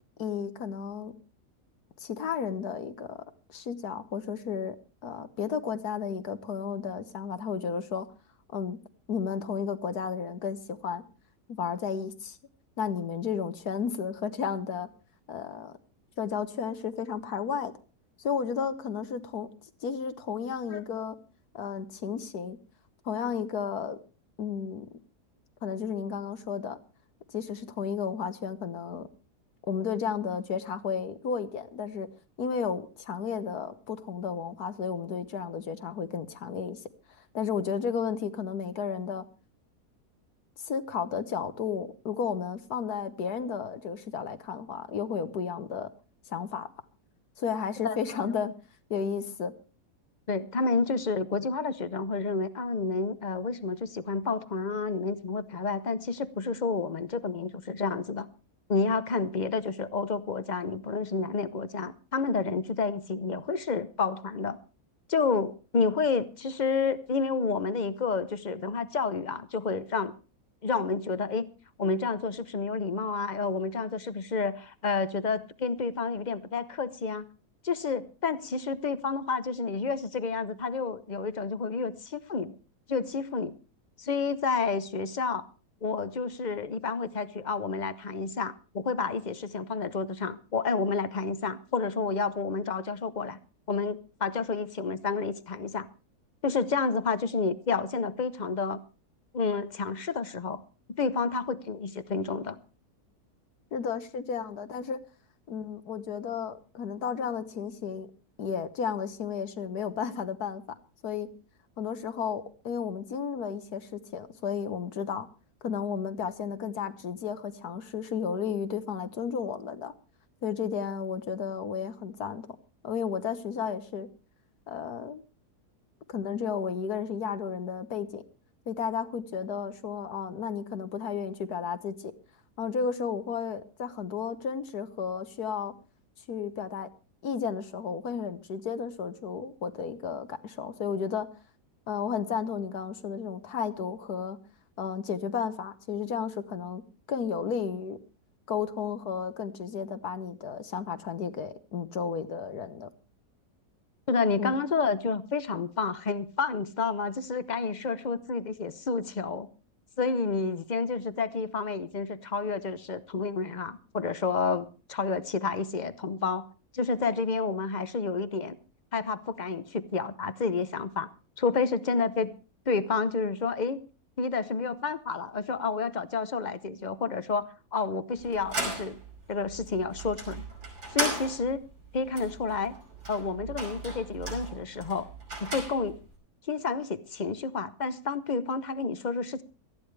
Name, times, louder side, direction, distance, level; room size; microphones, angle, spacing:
voice 1, 0.2-1.1 2.0-3.2 3.5-4.8 5.0-8.1 8.5-8.8 9.1-11.0 11.5-12.4 12.8-14.9 15.3-15.7 16.2-17.7 18.2-19.5 19.8-21.2 21.5-22.6 23.0-24.0 24.4-25.0 25.6-26.8 27.3-29.1 29.7-32.1 32.4-36.8 37.3-39.2 40.6-45.9 46.3-46.7 47.4-48.5 48.9-49.5 103.7-105.0 105.5-108.1 108.4-110.6 111.0-111.3 111.8-115.3 115.6-119.9 120.4-122.5 122.8-124.1 124.7-125.2 126.1-128.2 128.7-132.1 132.6-135.7 136.3-136.9 137.2-141.3 141.9-144.4 144.8-146.8 147.1-148.0 148.5-152.9 154.4-154.6, left 7 dB, 70° left, 1.6 m, -33 dB
voice 2, 50.3-58.3 58.7-64.6 65.1-70.1 70.6-71.5 71.8-77.2 77.6-82.6 82.9-83.5 84.0-85.5 85.8-93.4 93.7-95.9 96.4-98.8 99.3-100.6 100.9-102.6 154.1-159.5 160.0-166.4 166.7-168.6 168.9-171.1 171.4-172.3 172.7-173.8 174.2-179.0 179.3-180.4 180.9-181.6 181.9-182.8 183.1-185.1 185.4-186.0 186.5-189.4, left 4 dB, 40° left, 0.7 m, -30 dB
sound 1, 178.1-186.1, right 2 dB, 75° right, 6.0 m, -37 dB
18.5 x 14.0 x 3.3 m
omnidirectional pair, 1.7 m